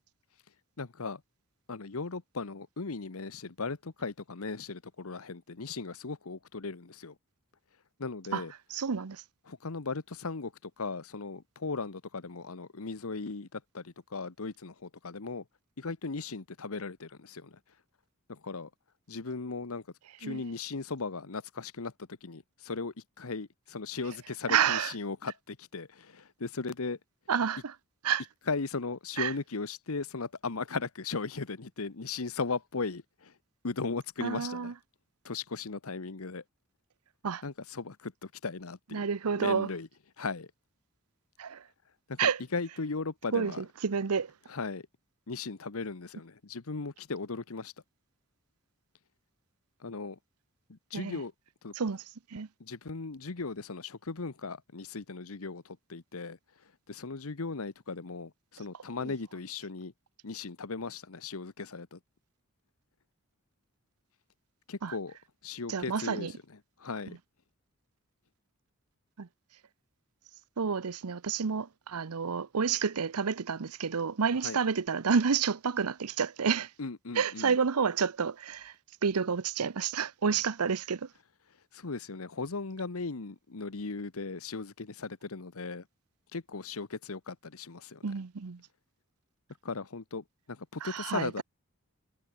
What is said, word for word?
なんか、あの、ヨーロッパの海に面してる、バルト海とか面してるところらへんってニシンがすごく多く取れるんですよ。なのあ、で、そうなんです。他のバルト三国とか、そのポーランドとかでも、あの、海沿いだったりとか、ドイツの方とかでも、意外とニシンって食べられてるんですよね。だから、自分もなんか急にニへえ。シンそばが懐かしくなった時に、それを一回、その塩漬けされたニシンを買ってきて、で、それで、いあ、一回その塩抜きをして、その後甘辛く醤油で煮て、ニシンそばっぽいうどんを作りましたね。あ年越しのタイミングで。ーあ、なんかそば食っときたいなっていうなるほど。麺類。はい。だから意外とヨーロッパすごいですね。では、自分で。はい、ニシン食べるんですよね。自分も来て驚きました。あの、授業ええ、とそうなんですね。自分授業でその食文化についての授業をとっていて、でその授業内とかでもその玉ねぎと一緒にニシン食べましたね。塩漬けされた。結あ、構塩じゃあ気強いんですまさに、よね。はい。はい、そうですね。私も、あの、美味しくて食べてたんですけど、毎日はい。食べてたらだんだんしょっぱくなってきちゃって、うんうんうん。最後の方はちょっとスピードが落ちちゃいました。美味しかったですけど。そうですよね。保存がメインの理由で塩漬けにされてるので、結構塩気強かったりしますようんうね。ん。だから本当なんかポテトサはい。ラダ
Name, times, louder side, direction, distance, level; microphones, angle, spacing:
voice 1, 0.8-1.2 1.7-7.2 8.0-8.5 9.5-15.4 15.8-17.6 18.3-18.7 19.1-19.8 20.2-27.0 28.5-33.3 33.6-34.7 35.2-36.4 37.4-39.0 39.4-39.9 40.2-40.5 42.1-43.6 44.5-44.9 45.3-47.7 49.8-50.2 50.7-51.3 51.6-51.7 52.6-56.4 56.9-59.9 60.2-62.0 64.7-65.1 65.4-66.3 66.8-67.2 74.4-74.6 76.8-77.6 81.7-85.9 86.3-88.0 89.6-91.4, left 4 dB, 70° left, 1.0 m, -37 dB
voice 2, 8.7-9.2 20.2-20.4 24.5-24.9 27.3-27.7 28.0-28.2 29.2-29.3 34.2-34.7 37.2-37.4 38.9-39.7 41.4-41.6 42.2-42.4 43.3-44.3 50.9-51.2 51.8-52.0 52.3-52.5 59.0-59.1 64.8-64.9 65.7-66.3 69.2-69.3 70.6-76.7 77.1-78.7 79.0-81.1 88.0-88.6 90.8-91.4, right 6 dB, 85° right, 0.7 m, -29 dB
head